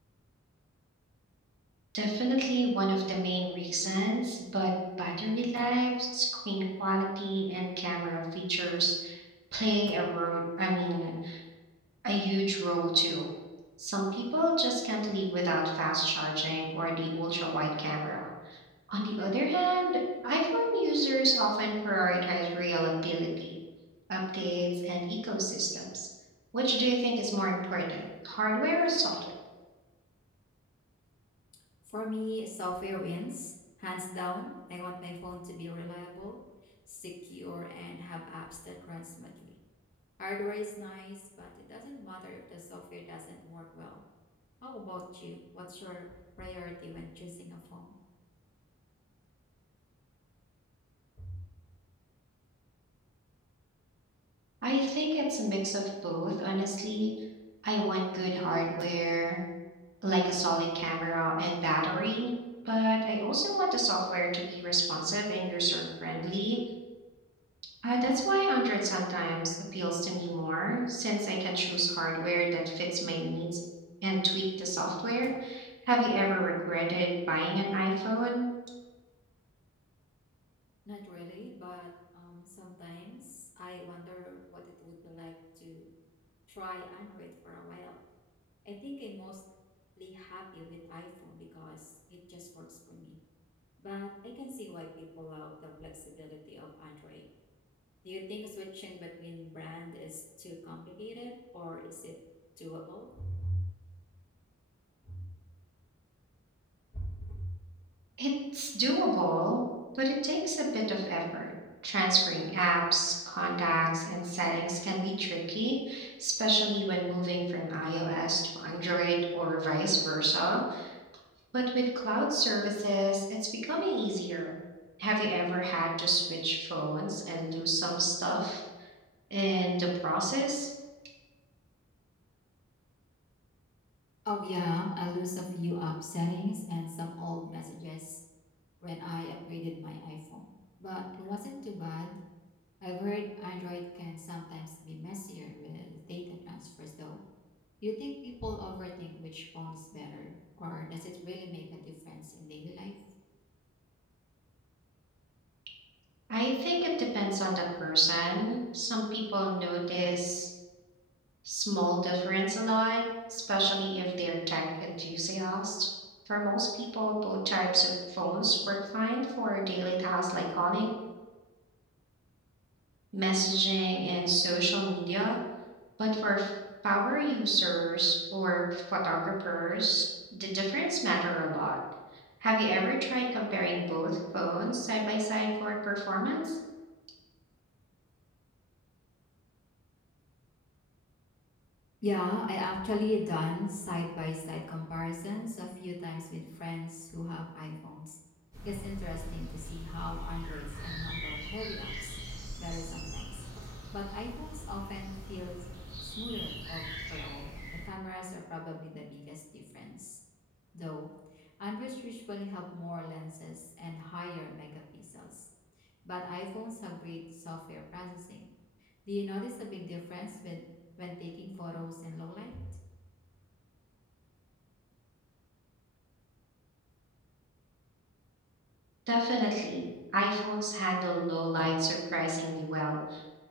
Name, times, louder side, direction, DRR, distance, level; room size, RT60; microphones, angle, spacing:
voice 1, 1.9-4.7 5.0-9.2 9.5-11.4 12.0-13.3 13.8-18.6 18.9-23.5 24.1-26.1 26.5-29.2 54.6-57.1 57.6-59.4 60.0-62.3 62.6-66.6 67.8-73.6 74.0-78.4 108.2-109.6 110.0-111.5 111.8-121.0 121.5-123.4 123.6-124.5 125.0-128.6 129.3-130.7 156.3-160.5 161.4-163.0 163.3-165.9 166.3-170.9 173.1-175.4 176.0-176.6 176.8-180.1 180.3-181.8 182.4-186.6 229.1-229.8 230.1-233.2, right 1 dB, 55° right, -1 dB, 0.9 m, -30 dB
voice 2, 31.9-33.5 33.8-36.4 36.6-39.5 40.2-43.9 44.6-46.1 46.4-48.0 51.2-51.3 80.9-83.2 83.6-85.9 86.5-88.0 88.6-89.4 90.0-91.8 92.1-93.2 93.8-97.2 98.0-102.1 102.6-103.6 105.1-105.2 106.9-107.4 134.2-138.2 138.8-142.2 142.8-147.2 147.8-153.0 192.0-198.2 198.6-202.1 202.6-203.3 203.7-205.6 206.0-207.6 207.8-210.2 210.7-214.8 215.1-215.3 215.8-218.4 219.1-220.7 221.0-222.7, left 2 dB, 40° left, -3 dB, 0.8 m, -40 dB
sound 1, 198.5-207.9, equal, 15° right, 0.7 m, -41 dB
4.2 x 2.3 x 4.2 m, 1.2 s
head